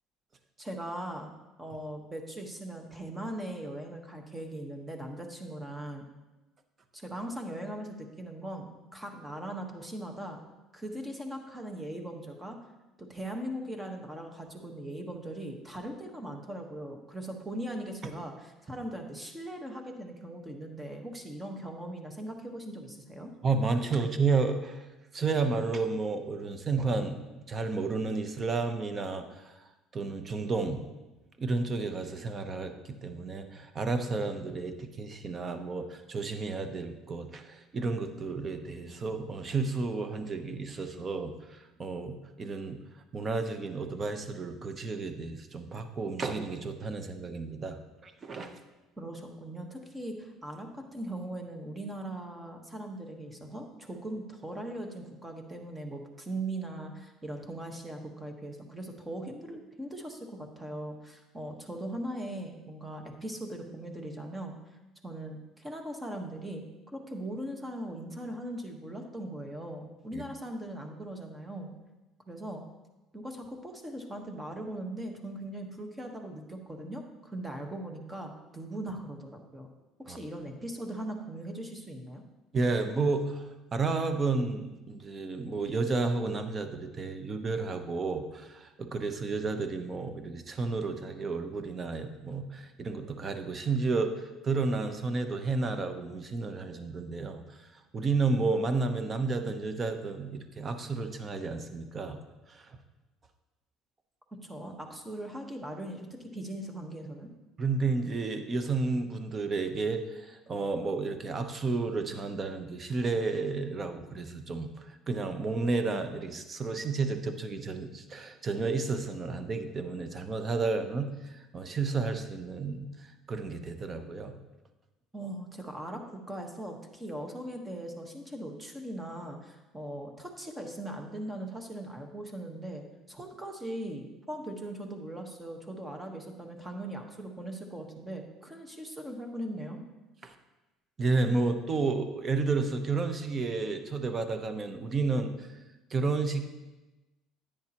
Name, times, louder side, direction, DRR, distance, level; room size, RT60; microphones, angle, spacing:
voice 1, 0.6-1.3 1.6-6.0 6.9-10.4 10.7-12.6 13.0-23.3 49.0-64.6 65.0-66.6 66.9-71.7 72.3-72.6 73.1-79.7 80.0-82.2 104.4-107.3 125.1-139.8, right 1 dB, 15° right, 4 dB, 1.2 m, -40 dB
voice 2, 23.4-24.9 25.1-27.2 27.5-29.5 29.9-30.8 31.4-42.8 43.1-48.6 70.1-70.2 80.1-80.2 82.5-83.4 83.7-97.6 97.9-102.2 102.5-102.8 107.6-124.4 140.2-140.3 141.0-145.5 145.9-146.5, right 3 dB, 30° right, 8 dB, 0.8 m, -31 dB
10.5 x 8.9 x 2.9 m, 1.1 s
cardioid pair, 110°, 0 cm